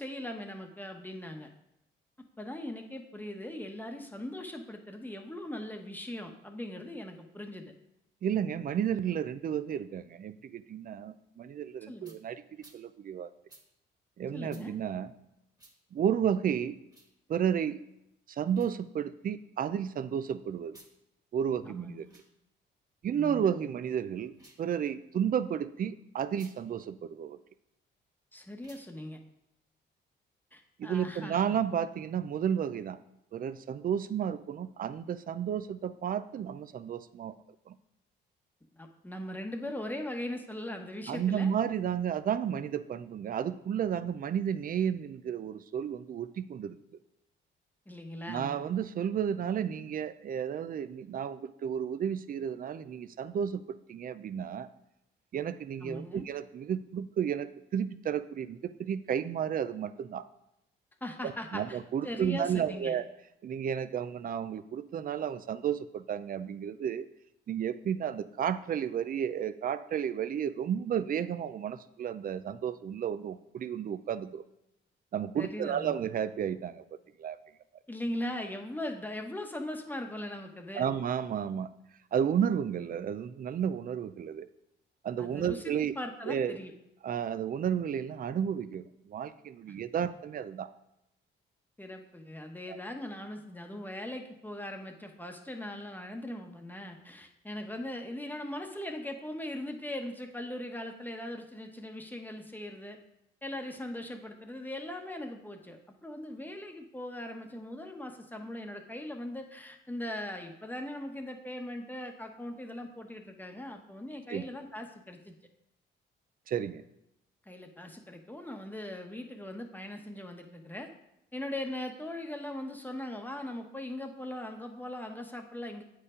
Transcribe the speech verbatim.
செய்யலாமே நமக்கு அப்டின்னாங்க. அப்பதான் எனக்கே புரியுது, எல்லாரையும் சந்தோஷப்படுத்துறது எவ்ளோ நல்ல விஷயம் அப்டிங்கிறது எனக்கு புரிஞ்சது. இல்லங்க. மனிதர்கள்ல ரெண்டு வகை இருக்காங்க. எப்படி கேட்டீங்கன்னா, மனிதர்ல ரெண்டு சொல்லுங்க. வகை நான் அடிக்கடி சொல்லக்கூடிய வார்த்தை. என்ன சொல்லுங்க. அப்டின்னா, ஒரு வகை பிறரை சந்தோஷப்படுத்தி, அதில் சந்தோஷப்படுவது. ஒரு வகை ஆமாங்க. மனிதர்கள். இன்னொரு ஆமாங்க. வகை மனிதர்கள் பிறரை துன்பப்படுத்தி, அதில் சந்தோஷப்படுபவர்கள். சரியா சொன்னீங்க. இதுல இப்ப ஆஹா. நான்லாம் பார்த்தீங்கன்னா, முதல் வகை தான். பிறர் சந்தோஷமா இருக்கணும். அந்த சந்தோஷத்த பார்த்து நம்ம சந்தோஷமா இருக்கணும். நம் நம்ம ரெண்டு பேரும் ஒரே வகைன்னு சொல்லலாம் அந்த அந்த விஷயத்துல. மாரி தாங்க அதாங்க மனித பண்புங்க. அதுக்குள்ள தாங்க மனித நேயம் என்கிற ஒரு சொல் வந்து ஒட்டிக்கொண்டு இருக்குது. இல்லைங்களா? நான் வந்து சொல்வதனால நீங்க அதாவது நீ நான் உங்கள்ட்ட ஒரு உதவி செய்றதுனால நீங்க சந்தோஷப்பட்டீங்க அப்டின்னா, எனக்கு நீங்க வந்து ஆமாங்க. எனக்கு மிக குடுக்க எனக்கு திருப்பி தரக்கூடிய மிகப்பெரிய கைம்மாறு அது மட்டும் தான். நம்ம சரியா குடுத்ததுனால அவங்க சொன்னீங்க. நீங்க எனக்கு அவங்க நான் அவங்களுக்கு குடுத்ததுனால அவங்க சந்தோஷப்பட்டாங்க அப்டிங்கிறது, நீங்க எப்டின்னா அந்த காற்றலை வரிய காற்றலை வழிய ரொம்ப வேகமா உங்க மனசுக்குள்ள அந்த சந்தோஷம் உள்ள வந்து குடிகொண்டு உட்கார்ந்துக்கும். நம்ம குடுத்ததுனால சரிதான். அவங்க ஹேப்பி ஆயிட்டாங்க பார்த்தீங்களா? அப்டிங்கிற மாரி. இல்லைங்களா? எவ்ளோ த எவ்ளோ சந்தோஷமா இருக்கும்ல நமக்கு அது. ஆமா, ஆமா, ஆமா. அது உணர்வுங்கள். அது வந்து நல்ல உணர்வுகள் அது. அந்த அத உணர்வுகளை ருசித்து பார்த்தா எ தான் தெரியும். அ அந்த உணர்வுகளை எல்லாம் அனுபவிக்கணும். வாழ்க்கையினுடைய எதார்த்தமே அதுதான். சிறப்புங்க. அதேதாங்க நானும் செஞ்சேன். அதுவும் வேலைக்கு போக ஆரம்பிச்ச ஃபர்ஸ்ட்டு நாள்ல நான் என்ன தெரியுமா பண்ணேன்? எனக்கு வந்து இது என்னோட மனசுல எனக்கு எப்பவுமே இருந்துட்டே இருந்துச்சு. கல்லூரி காலத்துல ஏதாவது ஒரு சின்ன சின்ன விஷயங்கள் செய்றது, எல்லாரையும் சந்தோஷப்படுத்துறது, இது எல்லாமே எனக்கு போச்சு. அப்புறம் வந்து வேலைக்கு போக ஆரம்பிச்ச முதல் மாச சம்பளம் என்னோட கையில வந்து இந்த இப்பதானே நமக்கு இந்த பேமெண்ட்டு, அக்கவுண்ட் இதெல்லாம் போட்டுக்கிட்டு இருக்காங்க. அப்போ வந்து என் சரி, கையில தான் காசு கிடைச்சுச்சு. சரிங்க. கையில காசு கிடைக்கவும், நான் வந்து வீட்டுக்கு வந்து பயணம் செஞ்சு வந்துட்டுருக்கிறேன். என்னுடைய ந தோழிகள்லாம் வந்து சொன்னாங்க, "வா நம்ம போய் இங்க போலாம், அங்க போலாம், அங்க சாப்பிடலாம், இங்க"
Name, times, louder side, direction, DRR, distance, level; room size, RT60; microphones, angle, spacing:
voice 1, 0.0-1.5 2.4-7.7 11.9-12.1 14.3-14.7 21.7-22.1 23.1-23.5 28.3-29.2 30.5-31.4 38.7-41.5 47.9-48.6 55.8-56.3 61.0-61.8 62.0-62.9 75.4-75.9 77.9-80.9 85.2-86.7 90.0-90.1 91.8-103.0 103.4-115.3 117.5-120.9 121.3-125.8, left 1 dB, 10° left, 3 dB, 1.1 m, -40 dB
voice 2, 8.2-13.3 14.2-15.1 15.9-16.8 17.3-17.8 18.3-20.8 21.3-22.1 23.0-27.4 30.8-33.0 33.3-37.3 37.7-37.8 41.1-46.8 48.3-54.7 55.3-60.2 61.2-63.0 63.4-67.1 67.5-74.4 75.1-76.8 77.2-77.4 80.7-81.7 82.1-84.5 85.0-85.9 86.3-86.6 87.0-90.7 92.7-92.8 114.3-114.4 116.5-116.8, right 8 dB, 45° right, 14 dB, 0.5 m, -32 dB
sound 1, 12.0-12.2 12.6-12.8 13.5-13.6 14.5-14.7 15.6-15.8 16.8-17.1 18.5-18.7 20.6-20.9 22.0-22.3 24.3-24.7 26.3-26.6 28.6-28.9, right 2 dB, 20° right, 1.6 m, -57 dB
8.3 x 4.7 x 5.0 m, 0.85 s
cardioid pair, 90°, 20 cm